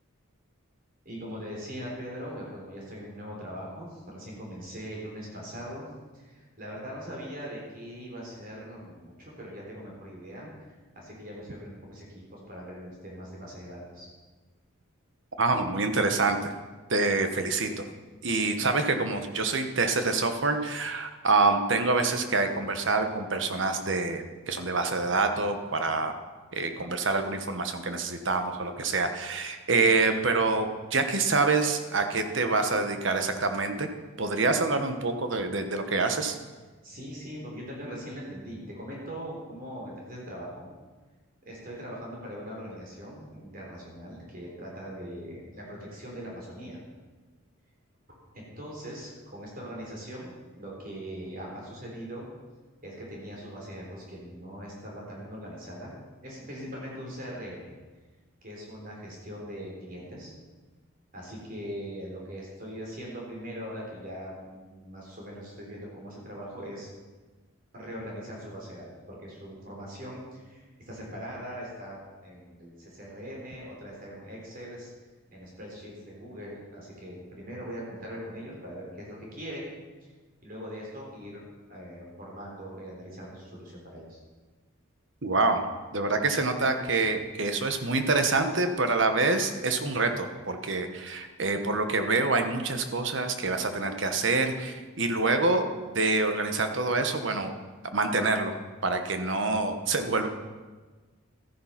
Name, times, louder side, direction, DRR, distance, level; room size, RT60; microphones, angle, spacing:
voice 1, 1.0-14.1 36.8-40.7 41.4-46.8 48.3-52.3 52.8-55.9 56.2-57.7 58.4-60.3 61.1-66.9 67.7-74.9 75.3-79.7 80.0-80.1 80.4-84.2, equal, 40° right, -3 dB, 3.9 m, -41 dB
voice 2, 15.4-16.5 16.9-17.8 18.2-26.1 26.5-33.9 34.2-36.4 85.2-85.6 85.9-97.5 97.9-98.5 98.8-100.3, right 3 dB, 60° right, 7 dB, 1.2 m, -26 dB
13.5 x 10.5 x 5.8 m, 1.3 s
head